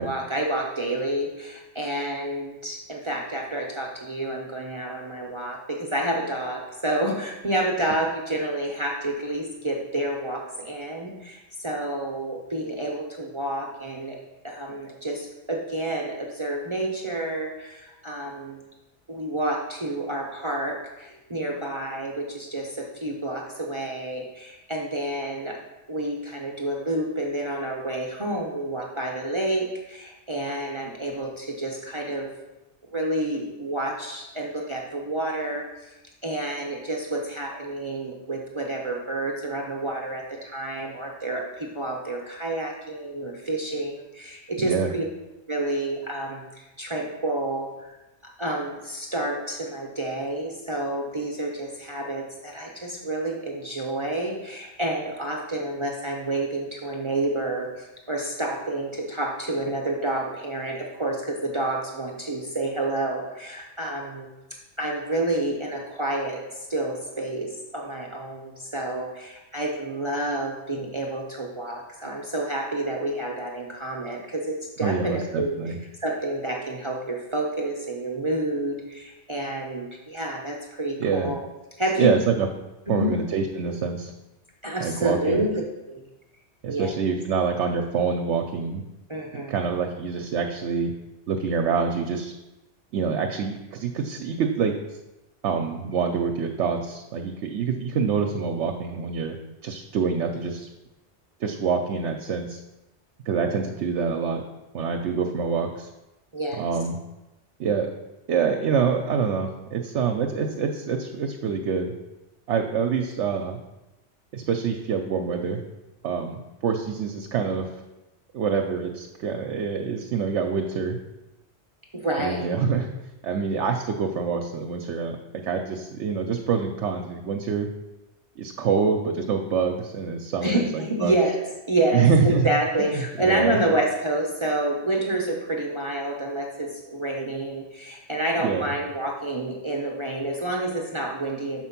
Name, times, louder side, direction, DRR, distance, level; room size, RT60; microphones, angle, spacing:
voice 1, 0.0-14.2 14.4-18.6 19.1-25.6 25.9-32.3 32.9-35.9 36.2-45.0 45.5-48.0 48.2-64.3 64.8-75.7 76.0-81.4 81.8-82.1 82.9-83.2 84.6-85.5 85.9-86.1 86.7-86.9 89.1-89.6 106.3-106.7 121.9-122.5 130.4-141.7, right 1 dB, 30° right, -1 dB, 0.7 m, -29 dB
voice 2, 74.8-75.8 81.0-81.3 82.0-82.5 82.9-84.1 84.8-85.4 86.6-88.8 89.3-90.9 91.3-92.3 92.9-94.7 95.4-99.4 99.6-100.7 101.4-102.6 103.3-104.4 104.7-105.9 106.6-107.0 107.6-107.9 108.3-111.9 112.5-113.6 114.3-115.6 116.0-117.7 118.3-121.0 122.2-122.9 123.2-125.2 125.4-127.7 128.4-131.1 131.9-132.5 132.9-133.6 138.4-138.7, right 6 dB, 75° right, 3 dB, 0.9 m, -26 dB
6.2 x 4.5 x 5.8 m, 0.99 s
omnidirectional pair, 1.2 m